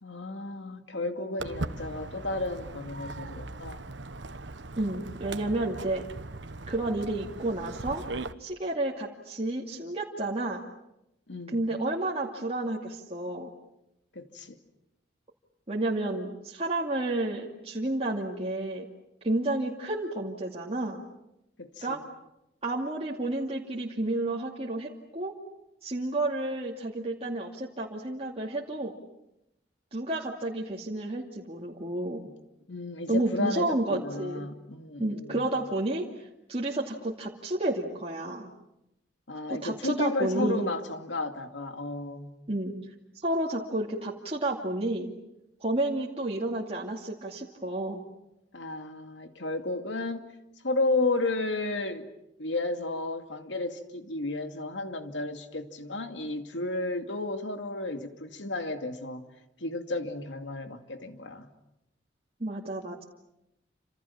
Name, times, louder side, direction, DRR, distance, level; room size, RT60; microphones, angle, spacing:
voice 1, 0.0-3.8 11.3-11.7 14.1-14.6 21.6-22.0 32.7-35.5 39.3-42.3 48.5-50.3 50.6-52.1 52.4-59.2 59.6-61.5, left 2 dB, 90° left, 7 dB, 2.4 m, -33 dB
Walk footsteps, 1.4-8.3, right 2 dB, 80° right, 1.2 m, -39 dB
voice 2, 4.8-6.0 6.7-8.0 8.4-10.6 11.5-13.5 15.7-18.9 19.2-21.0 21.8-22.0 22.6-25.3 25.8-28.9 29.9-32.3 33.1-34.5 35.0-36.0 36.5-38.5 39.5-40.7 42.5-42.8 43.2-45.1 45.6-48.0 62.4-63.1, right 2 dB, 35° right, -2 dB, 2.5 m, -31 dB
29.5 x 27.0 x 7.3 m, 0.86 s
head